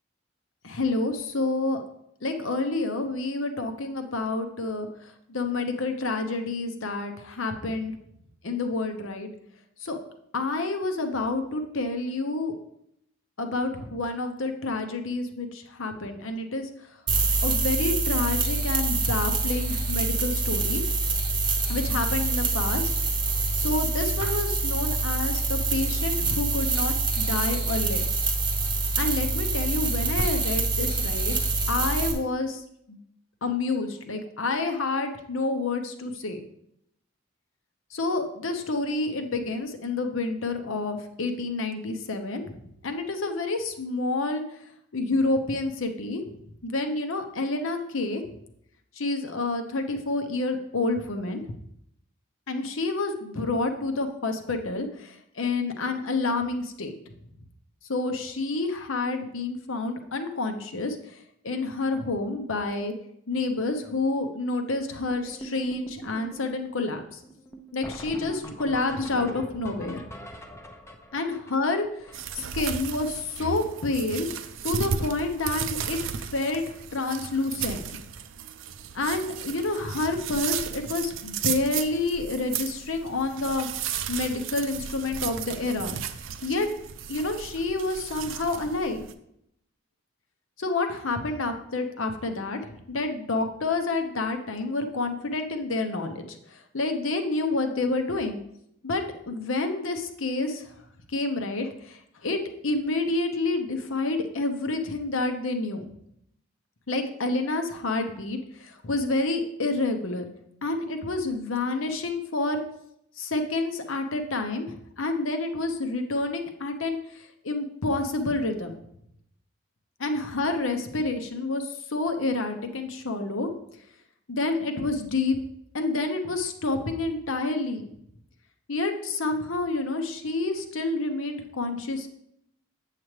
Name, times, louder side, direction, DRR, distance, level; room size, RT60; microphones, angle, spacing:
voice 1, 0.6-1.8 2.2-7.9 8.4-9.3 9.8-10.0 10.3-12.5 13.4-16.7 17.4-20.8 21.7-22.9 23.5-28.0 29.0-31.4 31.7-32.6 32.9-33.0 33.4-36.4 37.9-42.6 42.8-44.4 44.9-46.2 46.6-48.2 49.0-51.5 52.5-56.9 57.9-62.9 63.3-67.2 67.7-70.0 71.1-74.3 74.6-77.9 78.9-83.7 84.1-86.0 86.4-86.7 87.1-89.1 90.6-92.6 92.9-98.4 98.8-100.7 101.1-105.9 106.9-110.3 110.6-112.6 113.2-118.8 120.0-123.5 124.3-125.4 125.7-127.8 128.7-132.1, left 3 dB, 70° left, 6 dB, 0.9 m, -29 dB
sound 1, 17.1-32.1, right 3 dB, 20° right, 0.9 m, -26 dB
sound 2, 65.1-73.3 73.6-73.7 73.9-74.2 74.4-75.0 75.3-75.5 76.3-76.4 76.8-76.9 77.2-77.4 79.7-79.8 82.1-82.2, right 1 dB, 15° left, 0.6 m, -42 dB
sound 3, 72.1-89.1, right 8 dB, 65° right, 0.5 m, -34 dB
7.6 x 7.4 x 3.2 m, 0.75 s
head